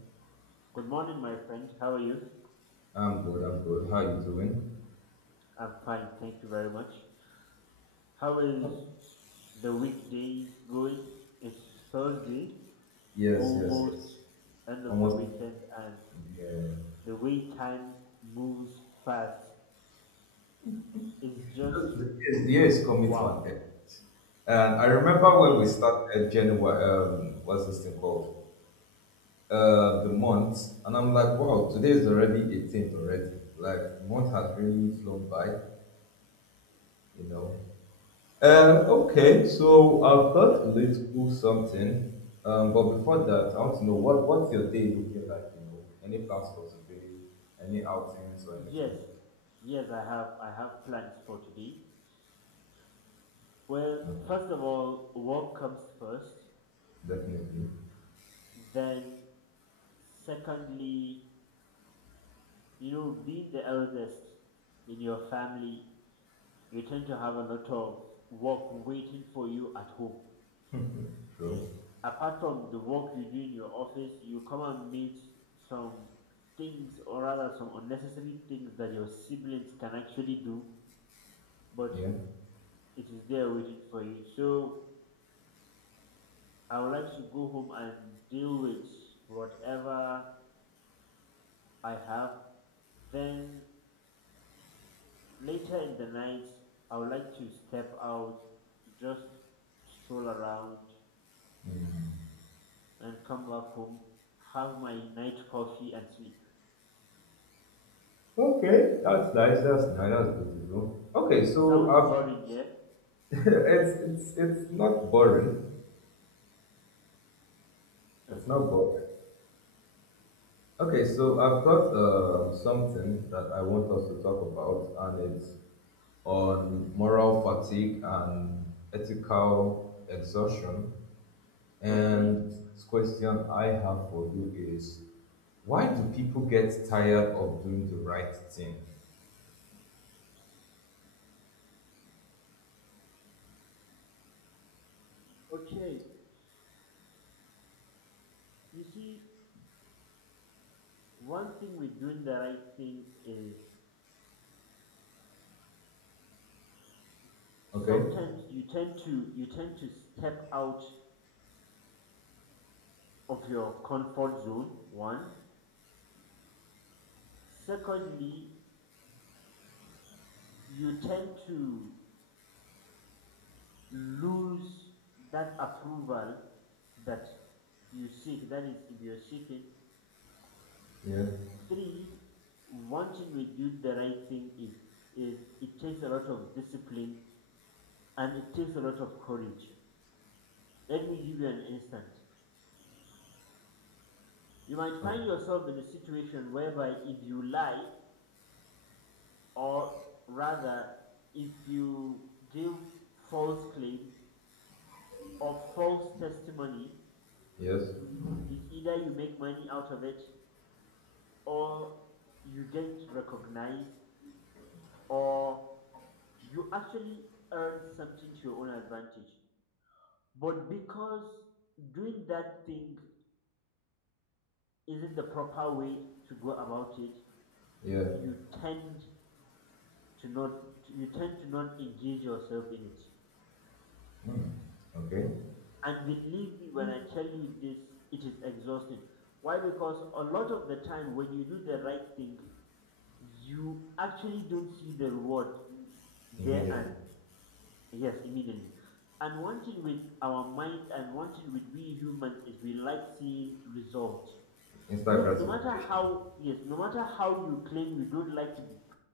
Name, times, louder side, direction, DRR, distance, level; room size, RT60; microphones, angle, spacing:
voice 1, 0.7-2.2 5.6-7.5 8.2-8.8 9.6-11.0 11.4-12.5 13.3-14.2 14.7-16.0 17.0-17.9 18.2-19.3 21.2-21.8 23.0-23.3 25.4-25.6 40.4-40.6 48.5-49.0 49.6-51.8 52.8-52.9 53.7-56.3 58.5-59.2 60.2-61.2 62.8-64.1 64.9-65.8 66.7-68.0 68.3-70.1 72.0-75.3 75.6-76.1 76.6-80.6 81.7-82.0 83.0-84.7 86.7-90.2 91.8-92.3 93.1-93.6 95.4-96.4 96.9-98.3 99.0-99.2 99.9-100.8 103.0-104.0 104.4-106.3 111.7-112.7 118.3-118.4 131.9-132.3 145.5-146.0 148.7-149.2 151.2-153.6 157.9-160.9 163.3-165.3 167.6-168.5 170.7-171.9 173.9-174.9 175.2-176.4 177.0-177.3 177.9-179.6 181.7-182.2 182.7-184.7 185.1-185.4 185.8-187.1 188.2-189.7 190.9-192.1 194.7-197.9 199.6-199.9 200.3-200.9 201.3-202.2 202.5-202.8 203.2-204.1 205.4-207.0 208.5-210.3 211.5-211.9 212.4-213.9 215.1-215.6 216.4-217.2 217.5-219.2 220.4-221.3 221.8-223.0 224.9-226.0 226.3-227.1 228.1-229.1 230.2-230.6 230.8-233.1 235.8-237.7 238.1-239.0 239.4-242.4 243.2-245.5 246.3-247.0 247.9-248.9 249.2-254.3 255.1-258.9, left 5 dB, 90° left, 5 dB, 0.7 m, -37 dB
voice 2, 2.9-4.6 13.2-13.8 14.9-15.1 16.1-16.8 20.6-21.1 21.7-23.3 23.9-24.0 24.5-28.2 29.5-33.2 33.6-35.5 37.2-37.6 38.4-42.0 42.4-46.4 46.9-47.2 47.6-48.7 54.0-54.1 57.0-57.7 70.7-71.1 71.4-71.6 81.9-82.1 101.6-102.1 108.4-110.9 111.1-112.1 113.3-115.5 118.5-118.9 120.8-125.3 126.2-128.7 129.1-129.7 130.1-130.9 131.8-132.4 132.9-134.9 135.6-138.2 138.5-138.7 157.7-158.0 181.0-181.3 205.3-205.4 207.6-208.4 209.6-209.7 227.8-228.1 234.2-234.5 234.9-235.3 236.8-236.9 246.4-246.7 254.9-255.4, left 3 dB, 65° left, 4 dB, 1.7 m, -25 dB
6.6 x 6.5 x 3.5 m, 0.83 s
omnidirectional pair, 2.1 m